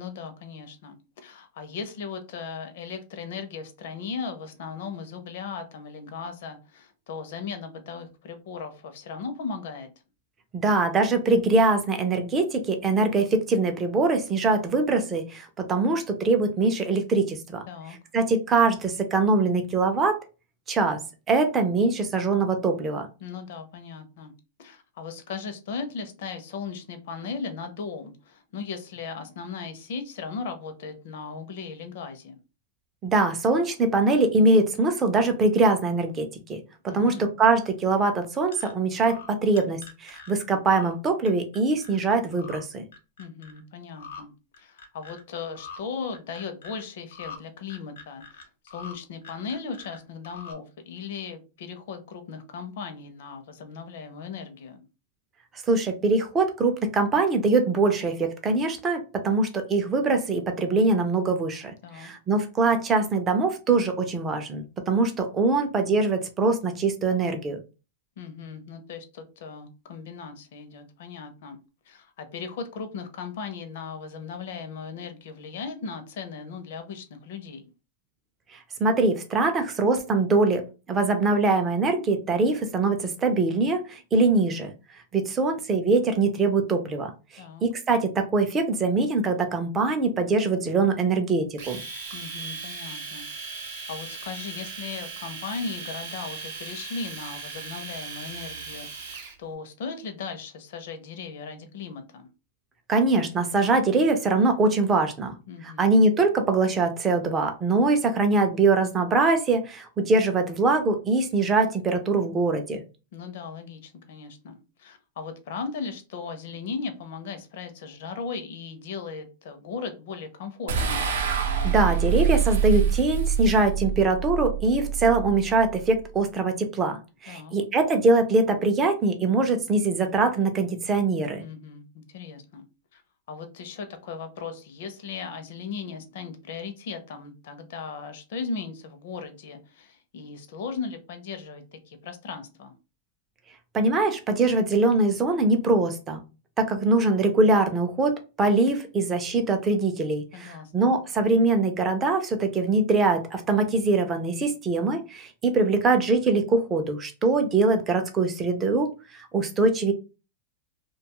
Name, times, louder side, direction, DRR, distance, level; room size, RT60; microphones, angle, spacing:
voice 1, 0.0-9.9 17.7-18.0 23.2-24.3 24.6-32.4 36.9-37.3 43.2-54.8 61.8-62.1 68.2-71.6 71.9-77.6 87.4-87.7 92.1-93.3 93.9-102.3 105.5-105.9 113.1-121.1 127.3-127.6 131.4-132.6 132.9-133.0 133.3-142.7 150.3-151.0, left 5 dB, 55° left, 8 dB, 0.6 m, -37 dB
voice 2, 10.5-17.6 18.1-20.2 20.7-21.0 21.3-23.1 33.0-42.8 55.7-67.6 78.5-84.7 85.1-87.1 87.6-91.8 102.9-105.3 105.6-112.8 121.6-131.4 143.7-146.2 146.6-148.1 148.4-159.9, right 3 dB, 15° right, 5 dB, 0.4 m, -23 dB
sound 1, 38.5-38.7 39.0-39.3 39.6-40.3 40.7-40.9 41.3-42.0 42.3-42.6 42.9-43.6 43.9-44.2 44.5-45.2 45.5-45.8 46.1-46.8 47.1-47.4 47.7-48.9 49.2-50.0 50.2-50.5, left 5 dB, 80° left, 0.8 m, -43 dB
Domestic sounds home sounds, 91.6-99.3, right 4 dB, 50° right, 0.8 m, -38 dB
sound 2, 120.7-126.0, right 8 dB, 80° right, 0.5 m, -26 dB
2.6 x 2.2 x 2.8 m, 0.31 s
supercardioid pair, 175°, 0 cm